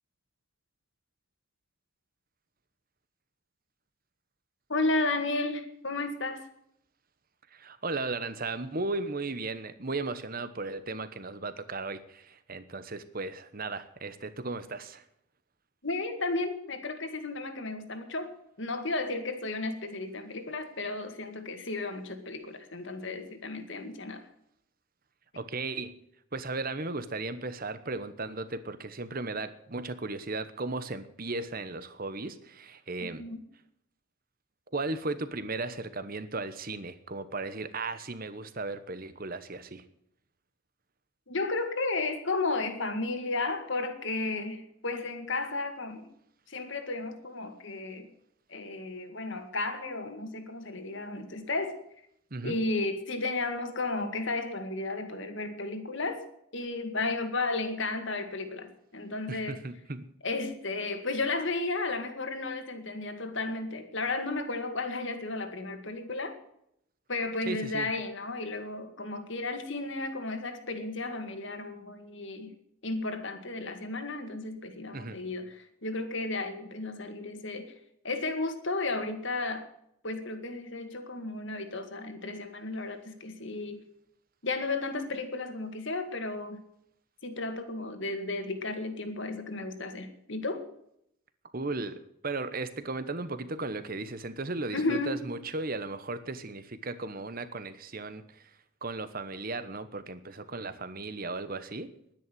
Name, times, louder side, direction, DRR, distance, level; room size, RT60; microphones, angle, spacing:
voice 1, 4.7-6.5 15.8-18.3 18.6-24.3 33.0-33.4 41.3-46.1 46.5-48.1 48.5-51.8 52.4-56.2 56.5-59.6 60.2-66.4 67.1-72.5 72.8-77.7 78.0-79.7 80.0-83.8 84.4-86.6 87.2-90.6 94.7-95.2, left 3 dB, 55° left, 7 dB, 2.0 m, -33 dB
voice 2, 7.5-15.0 25.4-25.9 26.3-33.2 34.7-39.8 52.3-52.6 59.3-60.1 67.5-67.9 74.9-75.2 91.5-98.5 98.8-101.9, right 3 dB, 40° right, 12 dB, 1.1 m, -36 dB
11.0 x 10.5 x 9.1 m, 0.74 s
head